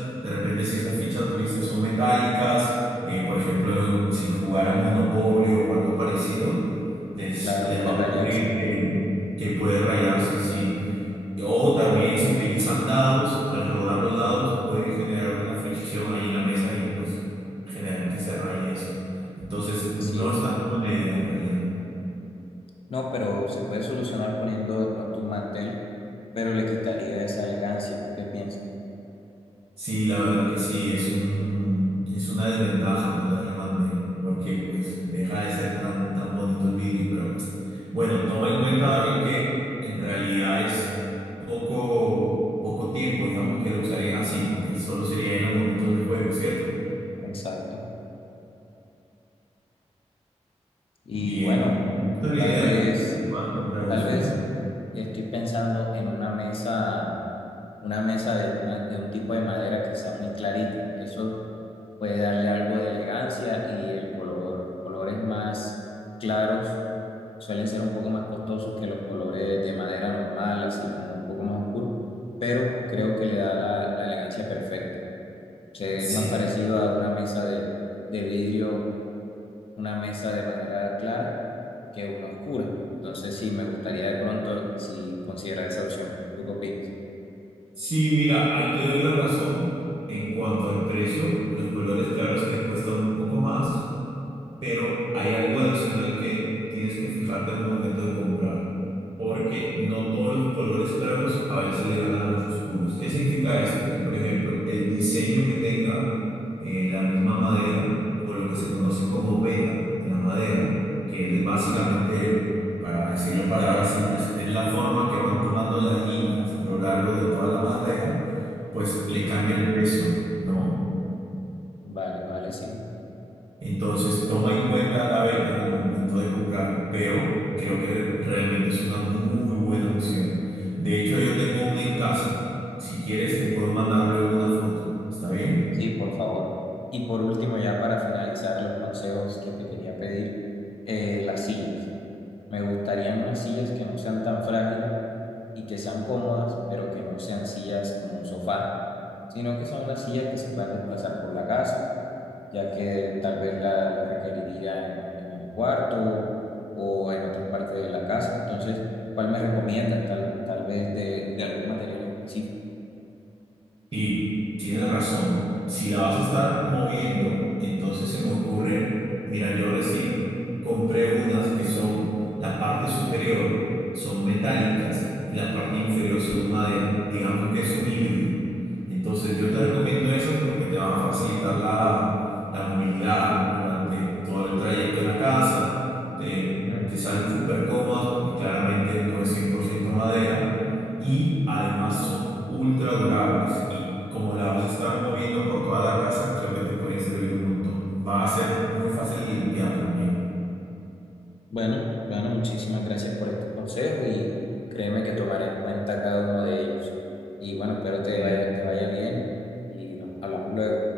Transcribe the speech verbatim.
de repente ciertas fichas tú dices son metálicas, eh, por ejemplo, si jugaran Monopolio o algo parecido, les, Claro, les va a ocurrir rayados. que, que puede rayarse, sí. O también se utilizan dados, al rodar los dados puede generar una fricción ahí en la mesa y pues generar que se raye eso. Entonces no es Sí. tan buena idea en realidad. No, pero se puede solucionar poniendo de pronto un mantel, pero le quitaría esa elegancia. ¿Qué piensas? Sí, la verdad que sí, es un, es una desventaja poner el mantel, porque pues deja de ser tan, tan bonito el vidrio, pero bueno, toma en cuenta, David, que en realidad es poco, poco tiempo, digamos, que lo usarían así, porque solo sería en los momentos de juego, ¿cierto? Exacto. Y Bien, bueno, me gusta la tal idea de que vez, vas a comprar tal eso. vez estoy pensando en una mesa, una mesa de, una- de un tipo de madera que sea muy clarita. Eso puede darle algo de elegancia y el color, colores más claros suelen ser un poco más costosos que los colores de madera normal, así como un poco más oscuros, pero creo que le da la, la elegancia perfecta. Se es más Sí, parecido a una mesa de, de vidrio, una mesa de madera clara que una oscura. Entonces sí, me gustaría de pronto si considerar esa opción. ¿Tú qué opinas? sí, mira, ahí te doy la razón en cuanto al precio, los colores claros te cuestan un poco más, pero hay algo adicional que tienes que fijarte al momento de comprar, porque no todos los colores claros a veces le ganan a los oscuros. ¿Qué significa esto? Que, por ejemplo, el diseño que tenga eh, la misma madera, o lo que se conoce como vena en la madera, que es básicamente, para decirlo en palabras simples, es la forma que van tomando las líneas a lo largo de toda la madera, pues le cambia el peso, ¿no? Vale, vale, sí. Entonces, toma en cuenta la venta al momento de comprar, pero creo que realmente es una muy buena opción. De hecho, yo tengo una en casa. Si quieres, te puedo mandar luego una foto. ¿Está bien? Sí, por favor. Y por último, ya para finalizar los consejos que te quería pedir, eh, las sillas. Me gustarían unas sillas que no sean tan frágiles y que sean cómodas, pero que no sean sillas como un sofá, sino que son unas sillas que se puedan desplazar por la casa, ya que tal vez la, la requeriría en, en el cuarto o en otra parte de la casa. Entonces, ¿cuál me recomiendas? Tal, tal vez de, de algún material específico. Y tienes razón. Si la vas a estar moviendo, entonces se me ocurre, mira, yo recién compré unas que son, la parte superior son metálicas y la parte inferior son madera. Digamos que es un híbrido. Entonces yo te recomiendo eso porque te van a facilitar la, la movilidad durante todo el trayecto de la casa. Te, te salen súper cómodas porque claramente no es cien por ciento madera y además son ultra durables y como la vas a estar moviendo por toda la casa, creo que te pueden servir un montón. Va a ser muy fácil de limpiar también. Bueno, bueno, muchísimas gracias por estos consejos y créeme que tomaré en cuenta cada uno de ellos. Y bueno, espero te vaya, te vaya bien y nos hablamos luego.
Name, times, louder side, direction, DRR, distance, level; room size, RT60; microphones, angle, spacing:
voice 1, 0.2-2.7 3.0-6.6 7.1-9.0 9.4-10.8 11.4-17.2 17.7-18.9 19.5-21.7 29.8-34.0 34.2-37.3 37.7-39.5 39.8-40.8 41.5-42.4 42.6-46.7 51.1-51.6 51.8-52.8 53.2-54.3 76.0-76.3 87.8-89.6 90.1-93.8 94.6-96.4 96.7-98.6 99.2-106.1 106.6-108.0 108.2-110.8 111.1-112.4 112.8-118.2 118.7-120.8 123.6-127.3 127.6-132.4 132.8-134.9 135.2-135.6 163.9-164.2 164.6-168.9 169.3-170.3 170.6-172.1 172.4-173.5 173.9-178.4 178.9-182.1 182.5-185.7 186.2-186.6 186.9-190.5 191.0-200.2 208.1-208.3, right 1 dB, 40° right, -8 dB, 0.6 m, -25 dB
voice 2, 7.4-8.3 20.0-20.3 22.9-25.7 26.3-28.6 47.2-47.8 51.1-51.8 52.4-53.2 53.9-54.3 54.9-57.1 57.8-60.7 61.0-61.3 62.0-65.7 66.2-66.7 67.4-71.9 72.4-74.8 75.7-77.7 78.1-78.8 79.8-81.3 81.9-82.7 83.0-86.8 111.8-111.9 119.1-119.3 121.8-122.8 135.8-136.5 136.9-140.3 140.9-141.7 142.5-144.9 145.6-148.7 149.3-151.8 152.5-156.3 156.8-158.8 159.2-162.5 186.7-186.9 201.5-204.3 204.7-206.9 207.4-209.3 209.7-210.8, left 2 dB, 55° left, 0 dB, 0.4 m, -28 dB
4.7 x 2.1 x 2.5 m, 2.9 s
wide cardioid pair, 115°, 11 cm